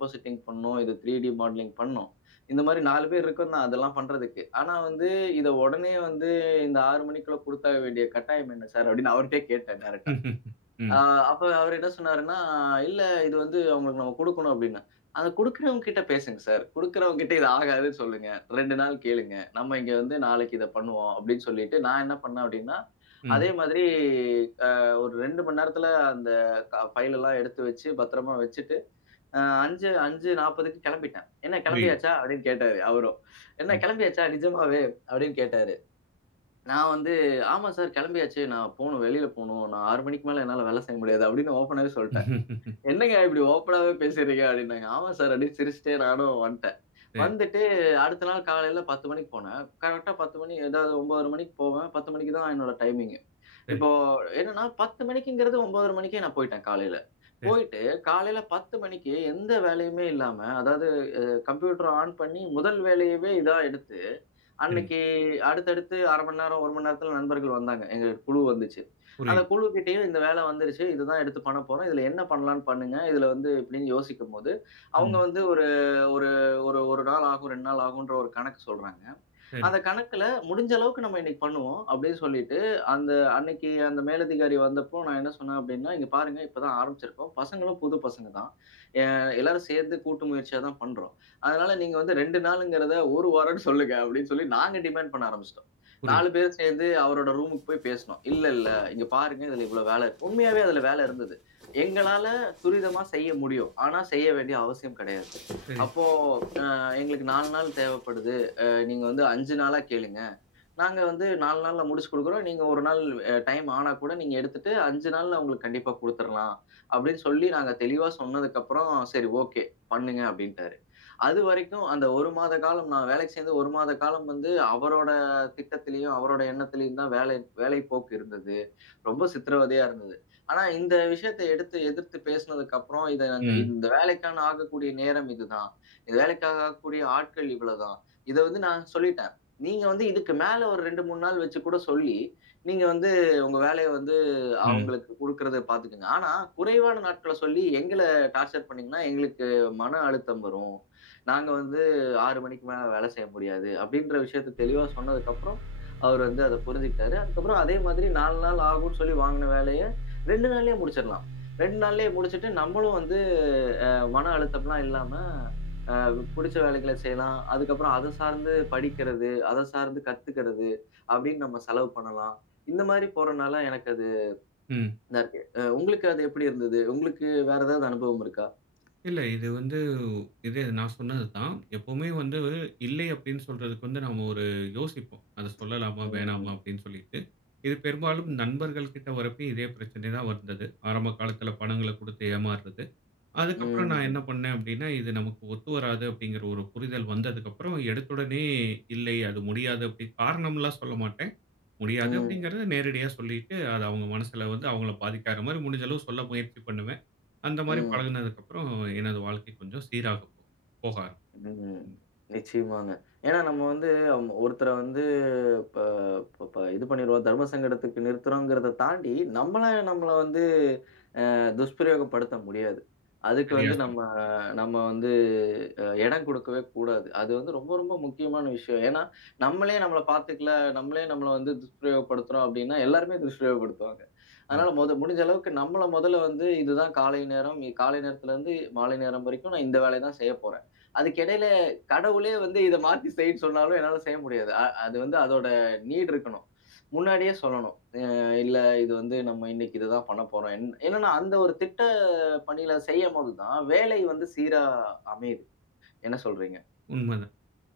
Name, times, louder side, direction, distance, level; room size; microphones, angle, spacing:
voice 1, 0.0-2.1 2.5-10.0 10.9-14.8 15.1-22.8 23.3-28.8 29.3-35.8 36.7-42.2 42.8-46.7 47.2-53.2 53.7-57.0 57.4-64.2 64.6-68.7 69.3-74.6 74.9-79.2 79.6-88.5 88.9-91.1 91.4-95.5 96.1-101.4 101.7-105.2 105.8-110.4 110.8-116.6 116.9-120.7 121.1-128.7 129.0-130.2 130.5-135.7 136.1-138.0 138.3-139.3 139.6-142.3 142.6-150.8 151.3-155.6 156.0-159.9 160.3-161.2 161.6-165.5 165.9-170.8 171.1-172.3 172.7-174.4 175.1-178.5 186.0-186.5 193.6-194.1 202.0-202.4 207.7-208.0 211.4-211.9 212.3-213.0 213.2-220.8 221.1-222.8 223.2-234.0 234.5-240.6 240.9-246.4 246.9-255.4 256.0-256.6, left 4 dB, 80° left, 0.6 m, -26 dB
voice 2, 10.1-10.4 10.8-11.0 23.2-23.5 31.7-31.9 33.7-33.8 42.1-42.4 47.1-47.3 53.7-53.8 57.4-57.5 64.7-64.9 69.2-69.4 75.0-75.2 79.5-79.7 96.0-96.2 105.7-105.9 133.4-133.7 144.6-144.9 174.7-174.9 179.0-185.0 185.4-187.2 187.6-192.9 193.3-201.3 201.8-207.0 207.4-210.2 210.8-211.2 211.8-212.0 223.5-223.7 234.5-234.6 256.9-257.2, right 3 dB, 50° right, 0.7 m, -31 dB
sound 1, 97.5-99.1 99.4-103.8 104.2-110.8, left 1 dB, ahead, 1.1 m, -45 dB
sound 2, 154.6-169.1, left 1 dB, 90° right, 1.0 m, -33 dB
6.3 x 2.5 x 3.1 m
head